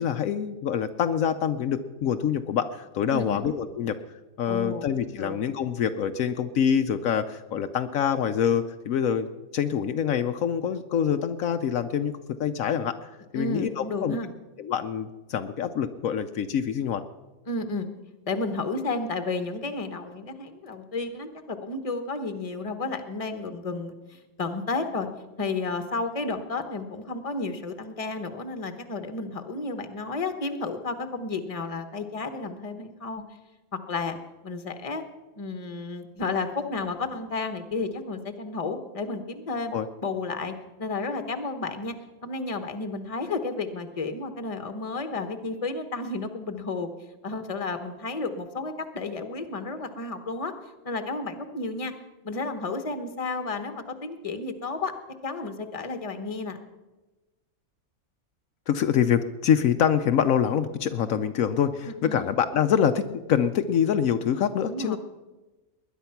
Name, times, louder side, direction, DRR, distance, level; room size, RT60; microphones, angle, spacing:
voice 1, 0.0-4.0 4.4-9.3 9.5-14.2 14.6-17.0 39.7-39.9 58.7-65.0, left 8 dB, 70° left, 9 dB, 1.1 m, -25 dB
voice 2, 3.1-3.5 4.5-5.4 13.3-14.3 17.5-17.9 18.3-25.1 25.4-33.2 33.7-34.2 34.4-35.0 35.4-39.7 40.0-41.9 42.2-46.9 47.2-50.5 50.8-51.9 52.2-54.9 55.2-56.6 61.9-62.3 64.7-65.0, left 3 dB, 25° left, 8 dB, 1.2 m, -32 dB
20.5 x 10.5 x 5.8 m, 1.1 s
omnidirectional pair, 1.5 m